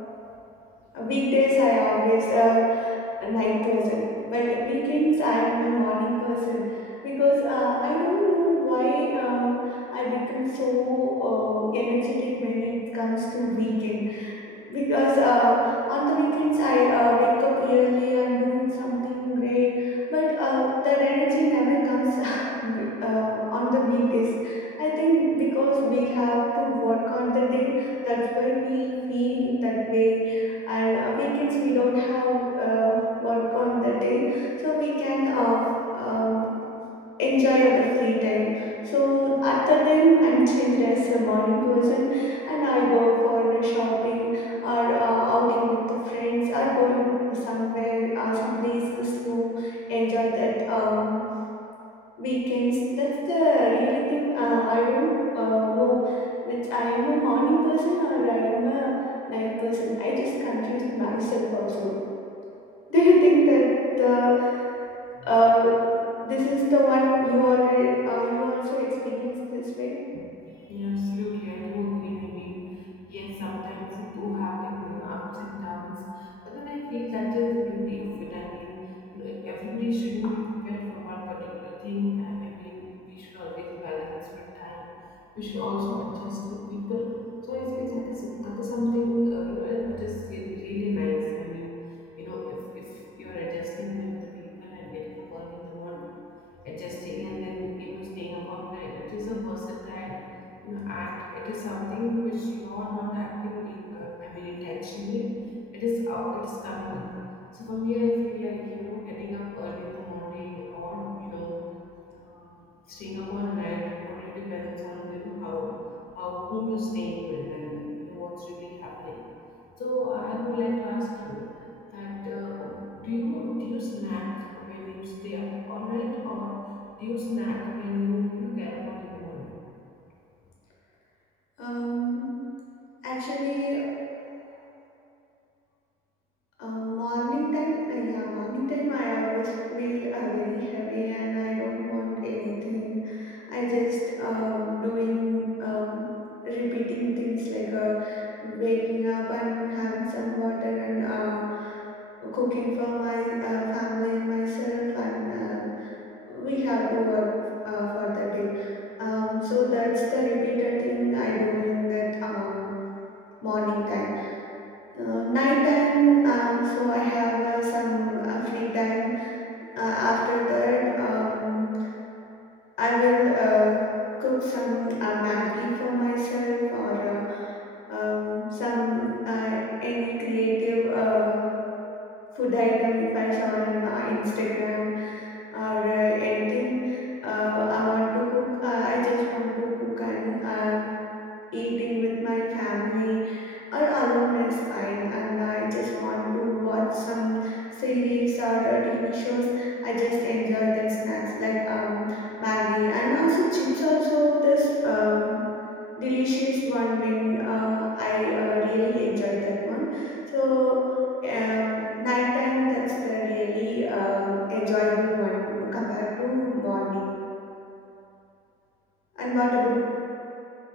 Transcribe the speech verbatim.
Weekdays I always uh, night person, but weekends I am a morning person because uh, I don't know why um, I become so uh, energetic when it comes to weekend. Because uh, on the weekends I uh, wake up early and doing something great, but uh, that energy never comes uh, on the weekdays. I think because we have to work on the day, that's why we feel that way. And uh, weekends we don't have uh, work on the day, so we can uh, f- um, enjoy our free time. So at the time I'm changed as a morning person, and I go for a shopping or uh, outing with the friends, or going somewhere, uh, some places to enjoy that um, weekends. That's the really thing. uh, I don't uh, know which I am a morning person or I am a night person. I just confused myself also. Do you think that the uh, this is the one you already uh, you also experienced this way? Yeah, absolutely. I do agree. I mean, yes, sometimes we do have like the ups and downs, but then I feel that is the beauty of it. I mean, you know, everybody shouldn't be prepared for one particular thing. I, I mean, we should always balance with time. We should also adjust with people. So I feel that is that is something uh, you know which is re- really nice. I mean, you know, if if you're adjusting with the people and getting up early in the morning, adjusting and then you know staying up all night, it is a versatile you know act. It is something which you're not actively uh, I mean intentionally, it is out, it is coming up. So for me, I feel like you know getting up early in the morning, or you know uh, staying up all night, totally depends on you know how how whom you're staying with, and you know what's really happening. So I would like to ask you that uh, do you do you snack when you stay up all night, or do you snack when you you know get up early in the morning? Um, actually, um, morning time, uh, yeah, morning time I always feel uh, very heavy and I don't want anything. I just um, doing um, repeating things like uh, waking up and having some water and uh, cooking for my uh, family and myself, and uh, we have to work uh, for the day. Um, so that's the repeated thing I do in that um, morning time. Uh, night time, uh, so I have uh, some uh, free time. Uh, after that, um, I will uh, cook some uh, Maggie for myself, or uh, um, some uh, any creative uh, food item if I saw on uh, Instagram or uh, anything uh, I want to cook. Uh, I just want to cook and uh, eating with my family or alone is fine. And I just want to watch some series or uh, T V shows. I just enjoy that snacks like um Maggie and also chips. Also this um delicious one when uh, I uh, really enjoyed that one. So um, nighttime, that's the really uh, enjoyable one compared to morning. And what about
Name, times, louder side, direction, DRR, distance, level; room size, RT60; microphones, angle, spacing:
voice 1, 0.9-14.3 14.7-35.6 35.9-36.5 37.2-51.2 52.2-58.9 59.3-62.0 62.9-63.7 64.0-64.7 65.3-65.8 66.2-69.9 131.6-132.3 133.0-133.9 136.6-146.1 146.4-151.8 152.2-155.9 156.3-157.3 157.6-158.7 159.0-162.7 163.4-164.4 164.9-169.4 169.8-171.9 172.8-173.9 174.2-177.6 177.9-181.5 182.3-190.9 191.5-205.4 206.0-210.9 211.2-217.1 219.2-219.8, left 1 dB, 80° left, -4 dB, 0.8 m, -24 dB
voice 2, 70.5-84.9 85.3-87.2 87.4-91.7 92.2-96.2 96.6-100.3 100.6-105.3 105.7-107.2 107.5-111.6 112.1-115.8 116.1-119.3 119.8-121.6 121.9-126.7 127.0-129.6, left 2 dB, 45° left, -3 dB, 0.7 m, -32 dB
2.8 x 2.8 x 4.2 m, 2.8 s
hypercardioid pair, 65°, 21 cm